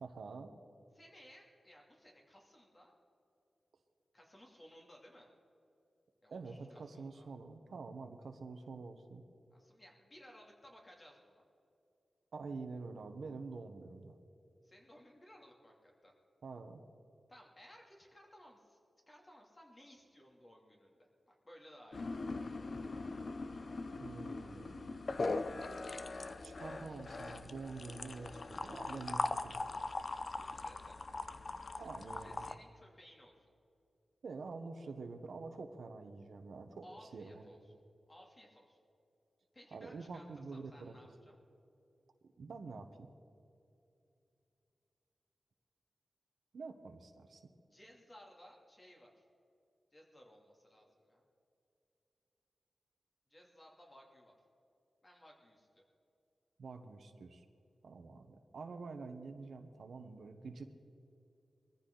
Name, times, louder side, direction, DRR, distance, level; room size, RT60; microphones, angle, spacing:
voice 1, 0.0-0.5 6.3-9.2 12.3-14.2 16.4-16.8 24.0-25.1 25.5-25.6 26.4-29.6 31.8-32.6 34.2-37.4 39.7-41.0 42.4-43.1 46.5-47.4 56.6-57.4 57.8-60.6, right 4 dB, 85° right, 6 dB, 1.1 m, -47 dB
voice 2, 0.9-2.9 4.1-5.3 6.2-7.3 9.5-11.4 14.6-16.1 17.3-18.8 19.1-22.1 30.4-31.0 31.7-33.5 36.8-37.6 38.1-38.8 39.5-40.2 40.5-41.4 47.7-49.2 49.9-51.2 53.3-54.4 55.0-55.8, equal, 30° left, 0 dB, 2.9 m, -59 dB
sound 1, 21.9-32.5, left 3 dB, 50° left, 0.6 m, -41 dB
22.0 x 14.5 x 4.0 m, 2.7 s
wide cardioid pair, 95°, 0 cm